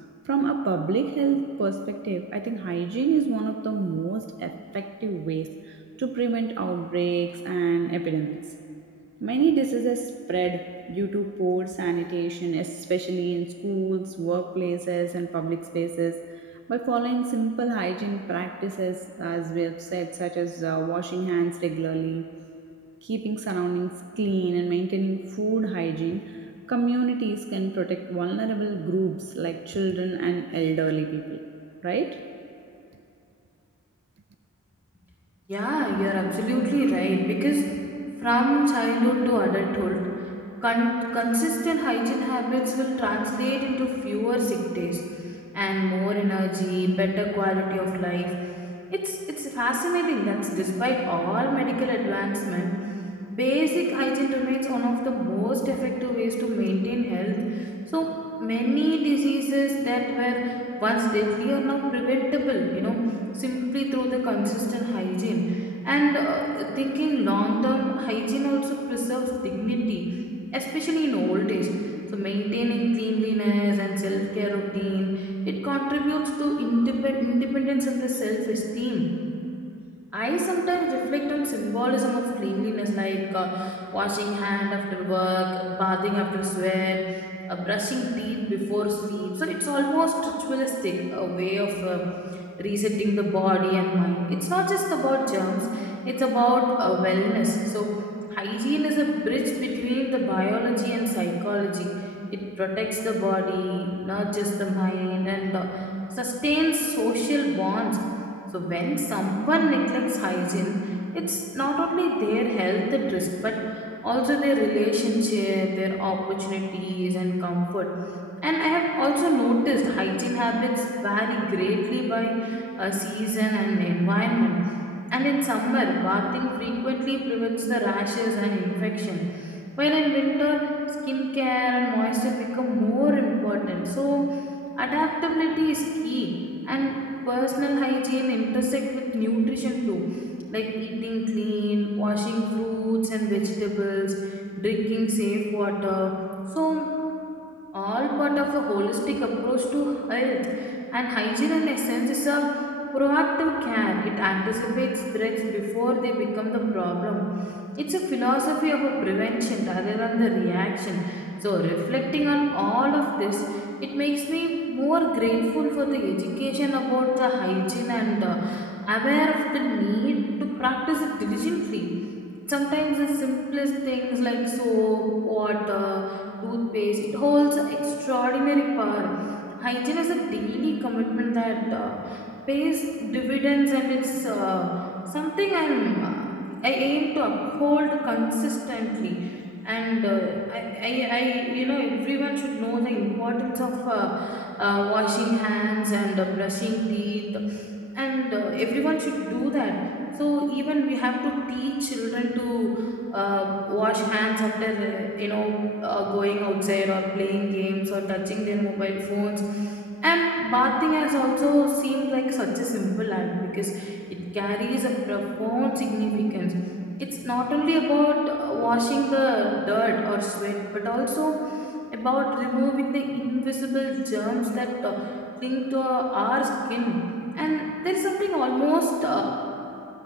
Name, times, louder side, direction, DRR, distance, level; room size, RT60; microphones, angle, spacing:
voice 1, 0.2-8.4 9.2-22.2 23.0-31.5 31.8-32.2, right 5 dB, 50° right, 8 dB, 0.4 m, -27 dB
voice 2, 35.5-37.6 38.2-40.0 40.6-45.0 45.5-48.3 48.9-52.7 53.3-58.1 58.4-63.0 63.3-70.0 70.5-71.7 72.1-79.0 80.1-87.0 87.5-92.0 92.6-97.9 98.3-101.9 102.3-105.9 106.1-108.0 108.5-113.6 114.0-117.9 118.4-124.6 125.1-130.7 131.1-134.4 134.8-136.3 136.7-137.0 137.3-140.0 140.5-146.1 146.5-146.9 147.7-152.5 152.9-157.2 157.8-171.9 172.5-179.1 179.6-182.2 182.5-186.1 186.6-189.4 189.6-197.7 197.9-199.8 200.2-205.5 205.8-216.5 217.0-221.4 221.9-225.1 225.4-227.0 227.4-229.2, equal, 10° right, -3 dB, 1.9 m, -25 dB
13.0 x 9.3 x 6.8 m, 2.8 s
head